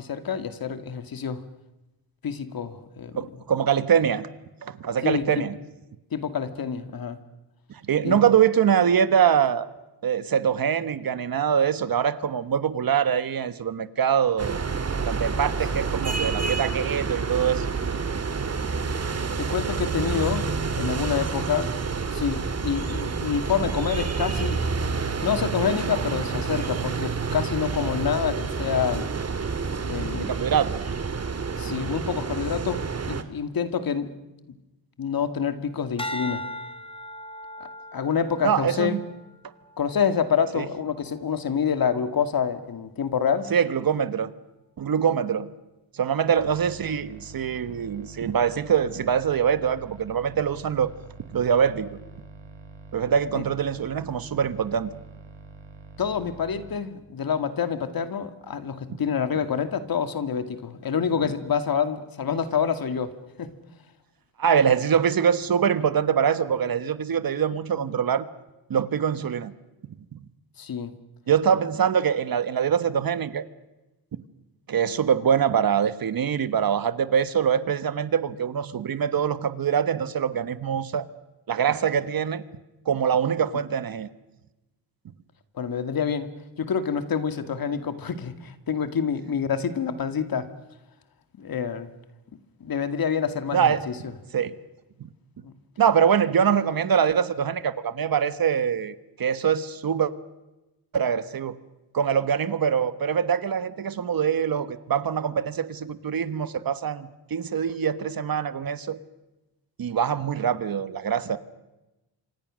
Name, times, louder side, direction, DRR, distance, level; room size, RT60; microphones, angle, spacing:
voice 1, 0.0-1.4 2.2-3.2 5.0-5.4 6.1-7.2 8.0-8.1 19.4-21.7 22.1-24.6 25.2-29.1 29.8-30.3 31.5-34.1 35.0-36.4 37.9-39.0 39.8-43.5 56.0-63.1 63.4-63.5 70.6-70.9 85.5-86.3 86.6-90.5 91.4-91.9 92.6-93.9 95.4-95.5, left 7 dB, 50° left, 10 dB, 2.2 m, -27 dB
voice 2, 3.2-4.3 4.6-5.5 7.7-9.7 10.0-14.6 14.9-17.6 18.7-19.0 30.2-30.8 38.4-39.0 40.6-40.7 43.5-44.3 44.8-45.5 45.9-50.9 51.3-52.0 52.9-54.9 64.4-68.2 68.7-69.5 70.1-70.2 71.3-73.4 74.7-81.1 81.5-82.4 82.8-84.1 93.5-93.9 94.3-94.6 95.8-100.1 100.9-101.5 101.9-109.0 109.8-111.4, right 8 dB, 50° right, 13 dB, 1.4 m, -24 dB
sound 1, 14.4-33.2, right 5 dB, 35° right, 2.1 m, -28 dB
sound 2, 36.0-40.4 41.0-41.4, left 1 dB, 10° left, 1.4 m, -38 dB
sound 3, 46.3-56.8, right 4 dB, 70° right, 5.8 m, -45 dB
28.0 x 26.0 x 6.4 m, 1.0 s
cardioid pair, 105°, 45 cm